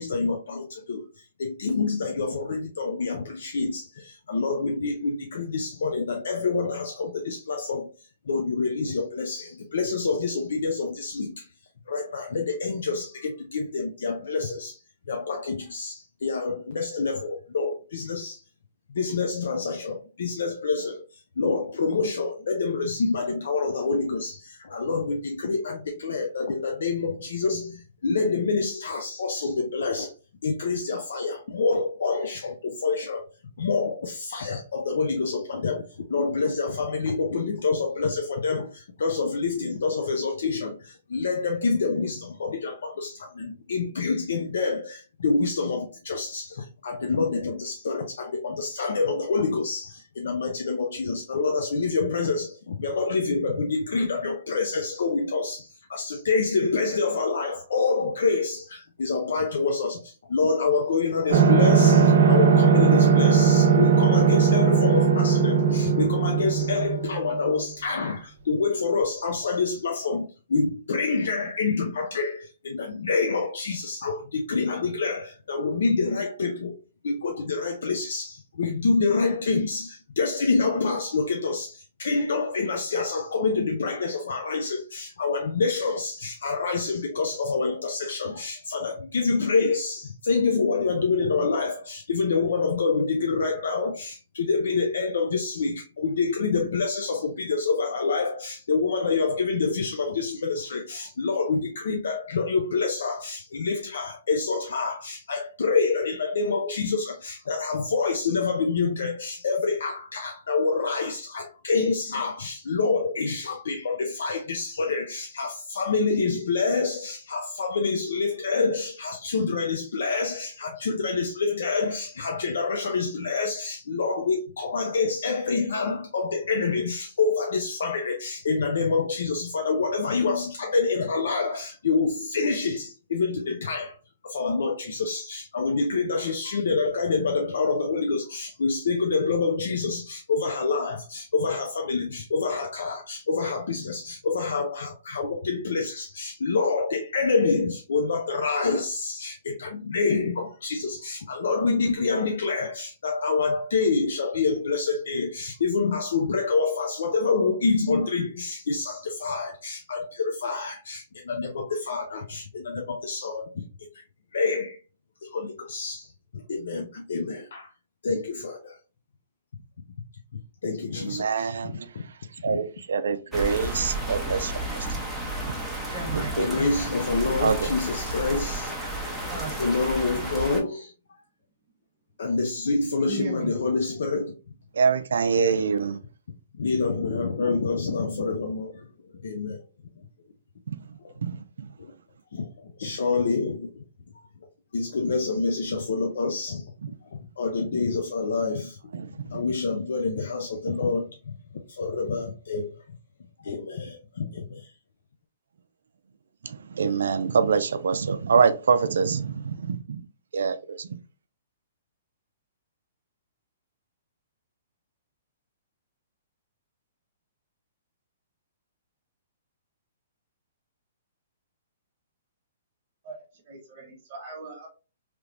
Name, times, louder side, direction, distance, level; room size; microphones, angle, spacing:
voice 1, 0.0-7.9 8.3-11.5 11.9-14.8 15.1-18.4 18.9-30.1 30.4-33.2 33.6-35.8 36.1-76.7 77.0-133.9 134.2-163.6 163.9-164.0 164.3-164.8 165.2-167.7 168.0-168.8 170.6-172.0 172.4-172.6 176.4-178.8 179.6-180.9 182.2-184.3 186.5-188.9 189.2-189.6 191.0-191.1 191.8-191.9 192.3-192.5 192.8-193.8 194.7-196.7 197.4-198.8 199.2-201.3 201.7-202.7 203.4-204.7, left 4 dB, 80° left, 0.6 m, -27 dB
sound 1, 61.3-67.6, right 6 dB, 60° right, 0.7 m, -19 dB
voice 2, 171.0-171.9 172.4-174.9 176.1-176.5 177.4-177.7 184.8-186.0 191.2-191.7 198.9-199.1 206.4-210.0 210.3-210.9, right 5 dB, 85° right, 0.4 m, -25 dB
sound 2, 173.3-180.6, right 1 dB, ahead, 0.7 m, -32 dB
voice 3, 175.9-176.6 177.2-177.3 179.3-179.7 183.0-183.5 223.0-223.2 223.5-224.7, right 3 dB, 30° right, 1.1 m, -37 dB
3.3 x 3.0 x 2.4 m
hypercardioid pair, 160°, 0 cm